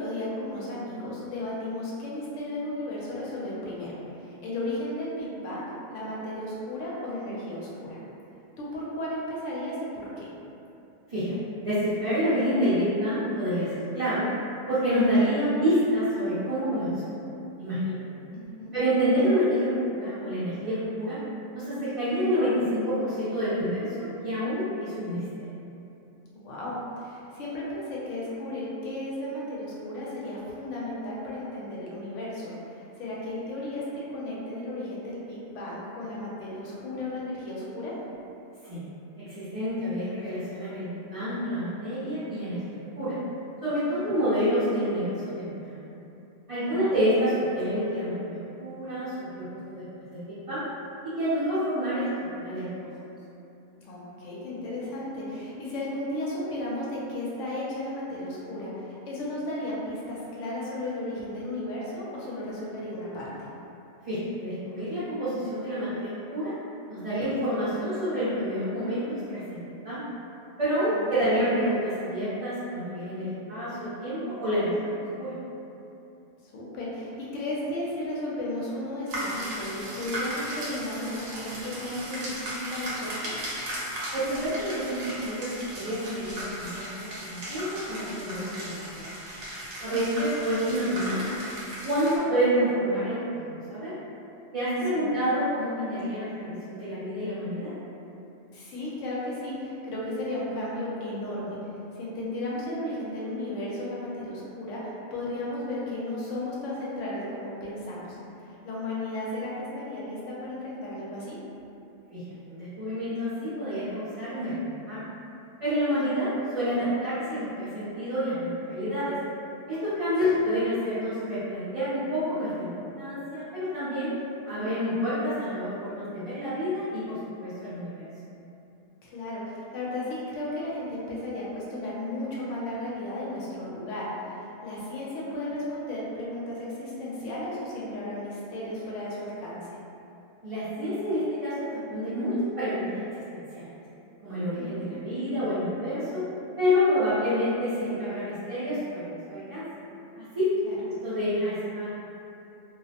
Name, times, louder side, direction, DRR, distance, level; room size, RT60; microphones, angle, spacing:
voice 1, 0.0-8.0 8.6-10.3 15.3-15.4 18.3-18.7 26.3-37.9 43.9-44.1 46.6-47.0 53.8-63.3 70.9-71.3 76.5-83.4 89.9-90.3 94.9-95.1 98.5-101.6 101.9-108.2 108.5-111.4 115.9-116.2 124.1-124.2 129.0-139.8 144.6-144.9 150.6-150.8, left 1 dB, 80° left, -6 dB, 1.0 m, -34 dB
voice 2, 11.6-14.3 14.7-17.0 17.6-18.0 18.7-21.2 21.5-25.2 38.7-38.8 39.2-43.2 43.6-45.8 46.5-50.6 51.2-52.9 64.0-66.5 66.9-70.0 70.6-75.3 84.1-89.0 89.8-91.2 91.8-93.9 94.5-97.7 112.1-115.0 115.6-116.3 116.5-119.2 119.7-124.1 124.4-128.0 140.4-143.7 144.2-146.2 146.6-149.6 150.2-150.5 151.0-151.9, equal, 40° right, -15 dB, 0.5 m, -28 dB
sound 1, 79.1-92.2, right 1 dB, 60° right, 0.8 m, -36 dB
2.4 x 2.0 x 2.7 m, 2.8 s
omnidirectional pair, 1.3 m